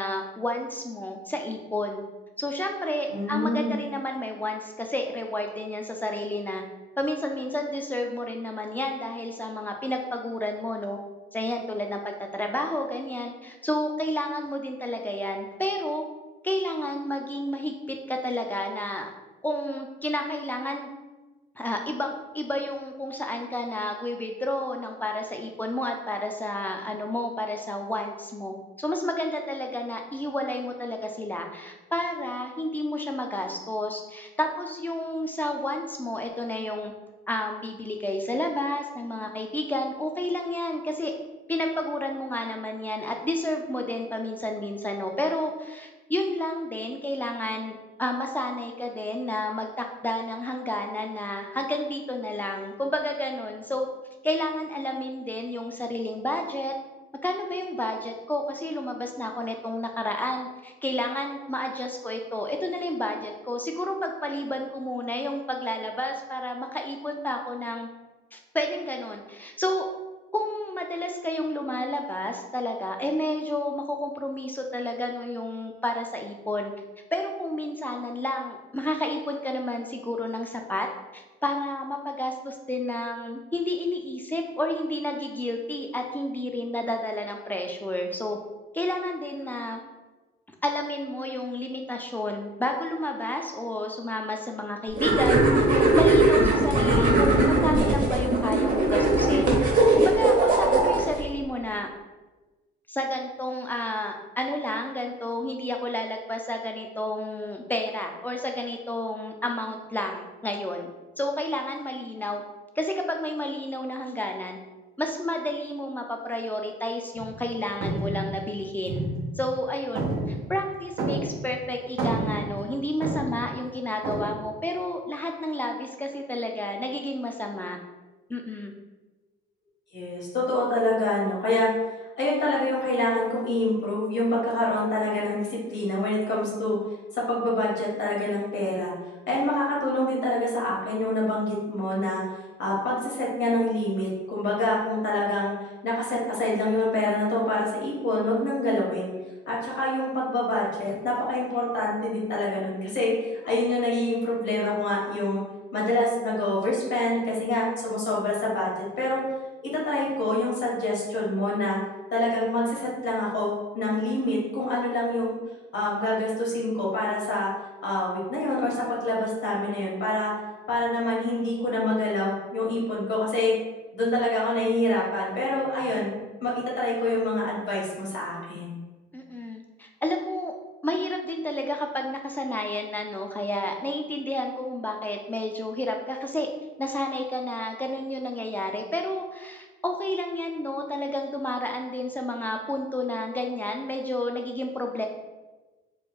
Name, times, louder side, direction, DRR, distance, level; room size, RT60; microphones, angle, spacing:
voice 1, 0.0-2.0 2.4-6.6 7.0-11.0 11.3-16.0 16.4-19.1 19.4-20.9 21.6-22.1 22.3-36.9 37.3-41.1 41.5-53.9 54.2-56.7 57.2-67.9 68.3-69.9 70.3-76.7 77.1-80.9 81.1-88.4 88.7-89.8 90.6-99.6 100.0-101.9 102.9-110.9 111.2-112.4 112.8-114.6 115.0-119.1 119.3-127.8 128.3-128.7 179.1-180.5 180.8-186.5 186.8-195.1, left 1 dB, 10° left, 3 dB, 0.4 m, -31 dB
voice 2, 3.1-3.8 129.9-131.7 132.2-136.8 137.1-138.9 139.3-142.2 142.6-145.5 145.8-149.1 149.4-155.4 155.7-159.2 159.7-161.8 162.1-165.3 165.7-167.5 167.8-170.3 170.7-173.5 173.9-176.2 176.4-178.8, left 1 dB, 65° left, -4 dB, 1.3 m, -26 dB
sound 1, 95.0-101.2, right 2 dB, 45° right, 0.8 m, -20 dB
sound 2, 117.2-117.5 117.8-119.6 120.0-121.6 121.8-123.5 124.0-124.4, right 2 dB, 85° right, 0.7 m, -30 dB
3.1 x 2.2 x 3.4 m, 1.2 s
cardioid pair, 90°, 20 cm